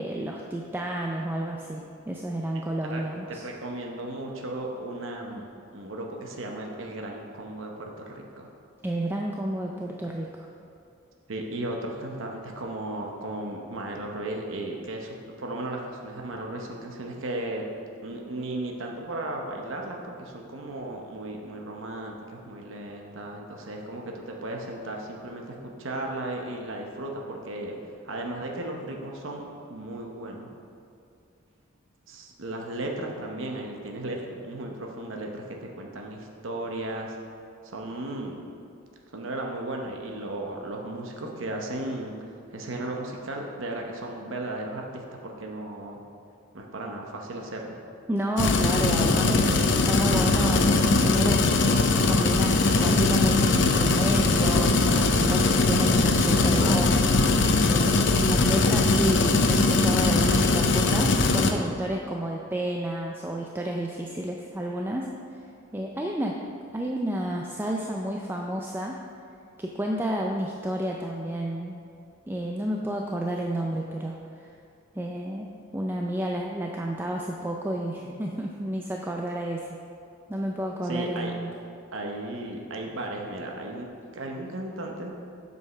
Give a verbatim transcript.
eh, los Titanes o algo así. Esos eran Ajá, te colombianos. recomiendo mucho una, un grupo que se llama El Gran Combo de Puerto Rico. El Gran Combo de Puerto Rico. Sí, y otros cantantes como, como Maelo Ruiz, y que es- por lo menos las canciones de Maelo Ruiz son canciones que ni, ni tanto para bailarlas, porque son como muy, muy románticas, muy lentas, entonces es como que tú te puedes sentar simplemente a escucharla y, y la disfrutas, porque además de que los ritmos son muy buenos, s- las letras también, él tiene letras muy profundas, letras que te cuentan historias, son, son de verdad muy buenas y lo- los músicos que hacen ese género musical de verdad que son verdaderos artistas porque no, no es para nada fácil hacerlo. No, claro, además está muy bueno esos géneros que combinan, combinan muchos instrumentos, con voces que tienen una super voz. Eh, las letras sí suelen ser todas muy profundas, cuentan historias como de penas o historias difíciles algunas. Eh, hay una, hay una salsa muy famosa que cuenta una historia también. Eh, no me puedo acordar el nombre, pero eh, una amiga la, la cantaba hace poco y me hizo acordar a eso. No me puedo acordar Sí, el hay, nombre. hay, hay varias, mira, hay un, hay un cantante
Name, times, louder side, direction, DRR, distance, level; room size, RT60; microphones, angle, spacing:
voice 1, 0.0-3.4 8.8-10.5 48.1-57.1 57.6-65.1 65.7-66.4 66.7-69.0 69.6-71.8 72.3-74.5 74.9-79.7 80.3-81.5, right 1 dB, 10° right, 0 dB, 0.4 m, -31 dB
voice 2, 3.3-8.5 11.3-17.6 18.0-27.8 28.0-29.4 29.7-30.5 32.1-37.2 37.6-38.4 39.1-42.2 42.5-46.0 46.5-47.8 80.8-81.3 81.9-83.9 84.1-85.1, right 1 dB, 65° right, 1 dB, 0.8 m, -35 dB
sound 1, 48.4-61.5, left 3 dB, 60° left, 0.6 m, -21 dB
8.0 x 5.4 x 5.6 m, 2.5 s
head